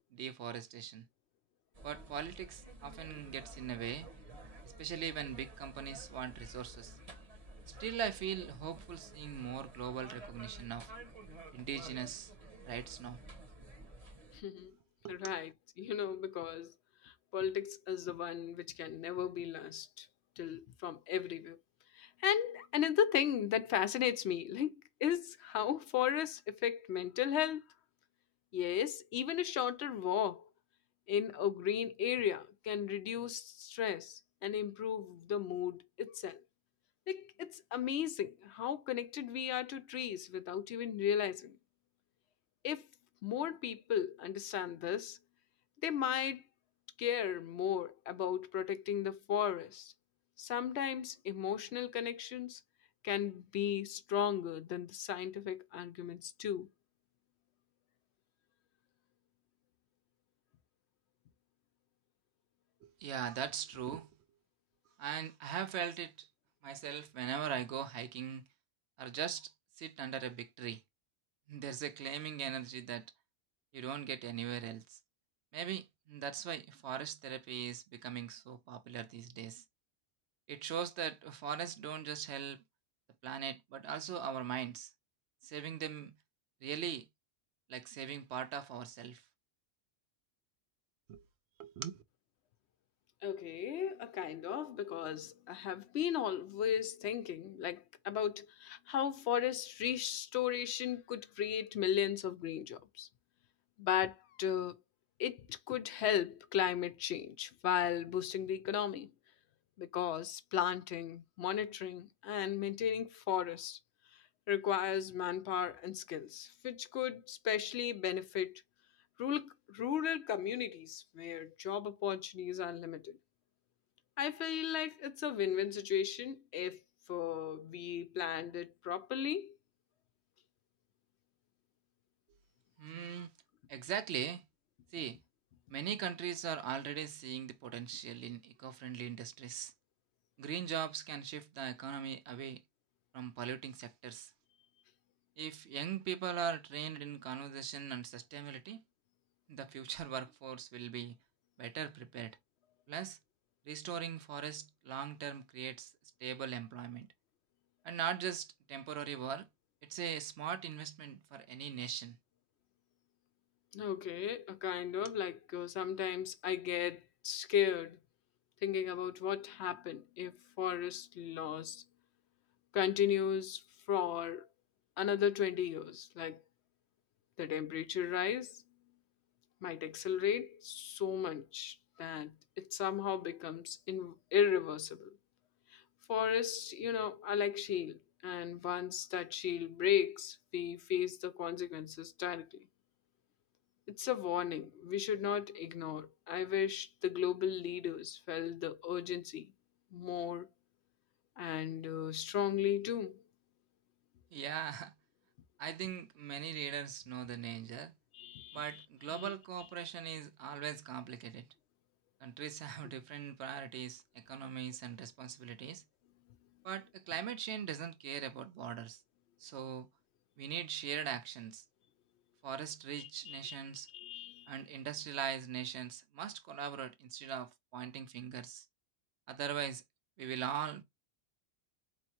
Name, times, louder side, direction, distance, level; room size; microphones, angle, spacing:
voice 1, 0.1-1.1 1.8-4.1 4.8-7.0 7.7-10.9 11.5-12.3 12.6-13.2 15.0-15.4 62.8-64.2 65.0-66.3 66.6-68.4 69.0-69.5 69.8-70.8 71.5-73.1 73.7-75.0 75.5-79.6 80.5-82.6 83.2-84.9 85.4-86.2 86.6-87.1 87.7-89.2 91.1-91.2 91.6-92.0 132.8-133.3 133.7-134.4 134.9-135.2 135.7-139.7 140.4-142.6 143.1-144.3 145.4-148.8 149.5-151.2 151.6-152.4 152.9-153.2 153.7-155.9 156.2-157.1 157.8-159.5 159.8-162.2 165.0-165.2 204.3-204.9 205.6-207.9 208.5-211.5 212.2-215.8 216.6-219.0 219.4-219.9 220.4-221.6 222.4-223.9 224.5-228.7 229.3-229.8 230.2-230.8, right 9 dB, 75° right, 0.9 m, -41 dB
sound 1, 1.7-14.4, right 1 dB, 35° right, 0.9 m, -52 dB
voice 2, 14.3-14.7 15.1-15.5 15.8-16.7 17.0-20.1 20.4-21.6 21.9-24.7 25.0-27.6 28.5-30.5 31.1-36.4 37.1-41.6 42.6-42.9 43.2-45.2 45.8-46.4 47.0-49.9 50.4-52.6 53.0-56.7 93.2-103.1 103.8-104.8 105.2-109.1 109.8-113.8 114.5-118.6 119.2-123.2 124.2-126.8 127.1-129.5 163.7-168.0 168.6-171.8 172.7-173.6 173.9-174.5 175.0-176.4 177.4-178.6 179.6-185.1 185.7-185.8 186.1-192.7 193.9-199.5 199.9-200.5 201.4-203.2 208.1-208.8 209.1-209.3 223.0-223.6 223.9-224.5, left 9 dB, 80° left, 0.8 m, -35 dB
4.3 x 3.1 x 2.8 m
omnidirectional pair, 1.1 m